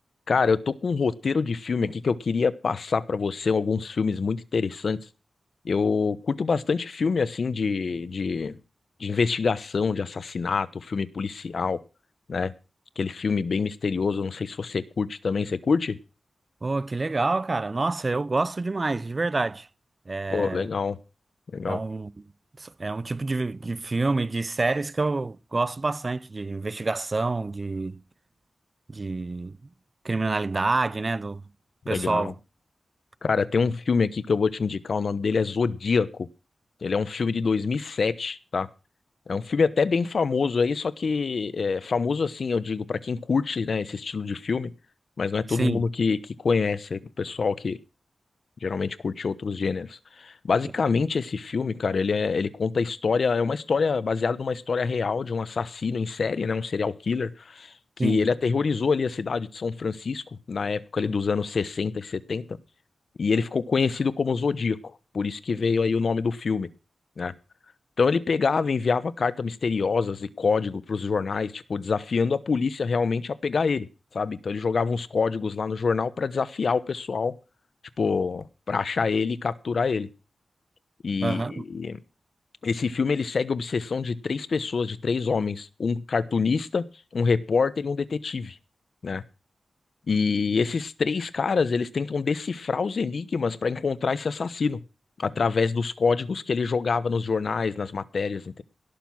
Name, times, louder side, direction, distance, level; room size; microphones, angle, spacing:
voice 1, 0.3-5.0 5.6-8.6 9.0-11.8 12.3-12.5 13.0-16.0 20.3-21.0 21.5-21.8 31.9-32.3 33.2-36.3 36.8-38.7 39.3-44.7 45.2-47.8 48.6-62.6 63.2-66.7 67.2-67.3 68.0-73.9 74.1-77.3 78.0-80.1 81.0-82.0 82.6-86.9 87.1-88.6 89.0-89.2 90.1-94.8 95.2-98.6, left 5 dB, 65° left, 1.1 m, -26 dB
voice 2, 16.6-19.7 20.1-20.7 21.6-22.1 22.6-28.0 28.9-29.5 30.0-31.4 31.9-32.3 45.5-45.8 58.0-58.3 81.2-81.6, right 3 dB, 35° right, 0.6 m, -27 dB
17.5 x 6.8 x 6.0 m
wide cardioid pair, 95°, 0 cm